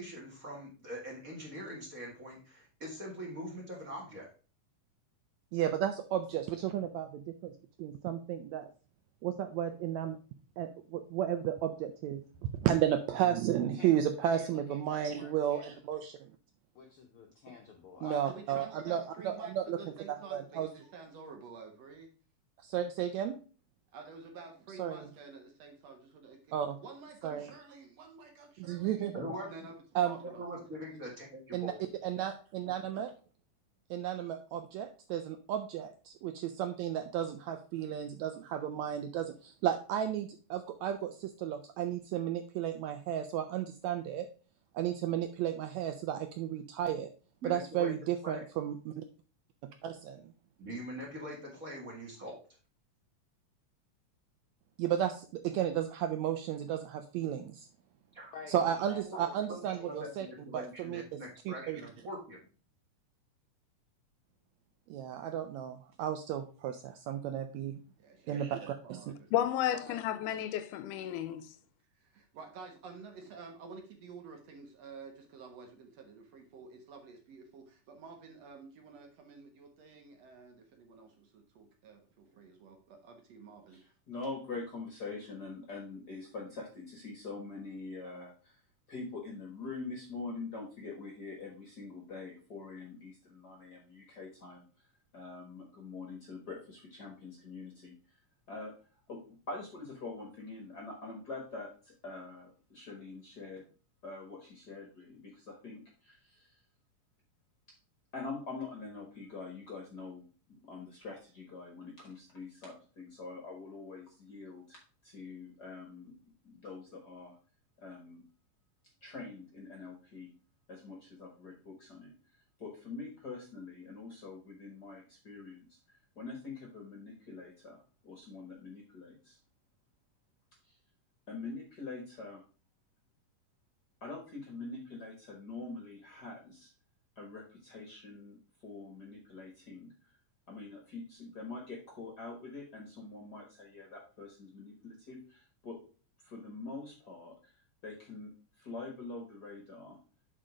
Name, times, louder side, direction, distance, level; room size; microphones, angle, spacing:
voice 1, 0.0-4.3 29.1-29.5 30.2-31.8 47.4-47.9 48.2-48.4 50.6-52.4 58.1-58.6 59.1-59.2 60.2-62.4, equal, 35° right, 1.7 m, -43 dB
voice 2, 5.5-7.5 7.8-8.7 9.2-10.2 10.6-12.2 12.6-16.3 18.0-19.8 20.1-20.7 22.6-23.4 24.8-25.1 26.5-26.8 27.2-27.5 28.7-29.2 29.9-30.2 31.5-31.7 32.0-33.1 33.9-44.3 44.7-47.1 47.4-49.0 49.8-50.3 54.8-57.7 58.5-60.3 60.5-61.2 61.5-61.8 64.9-67.8 68.3-69.0, right 10 dB, 80° right, 1.7 m, -33 dB
voice 3, 14.3-16.1 16.7-18.2 58.3-59.9, left 5 dB, 70° left, 1.4 m, -51 dB
voice 4, 18.0-22.1 23.9-30.4 68.0-70.2 71.9-83.9, right 5 dB, 60° right, 2.1 m, -50 dB
voice 5, 69.3-71.5, left 11 dB, 85° left, 2.1 m, -32 dB
voice 6, 84.1-88.6 88.9-94.8 95.1-97.9 98.5-98.7 99.1-103.6 104.0-106.6 108.1-117.4 117.8-118.2 119.0-120.3 120.7-122.1 122.6-129.4 130.6-130.8 131.3-132.4 134.0-136.7 137.1-138.4 138.6-139.9 140.5-145.8 146.2-147.5 147.8-150.0, left 3 dB, 45° left, 1.4 m, -45 dB
7.6 x 4.4 x 4.9 m
omnidirectional pair, 3.7 m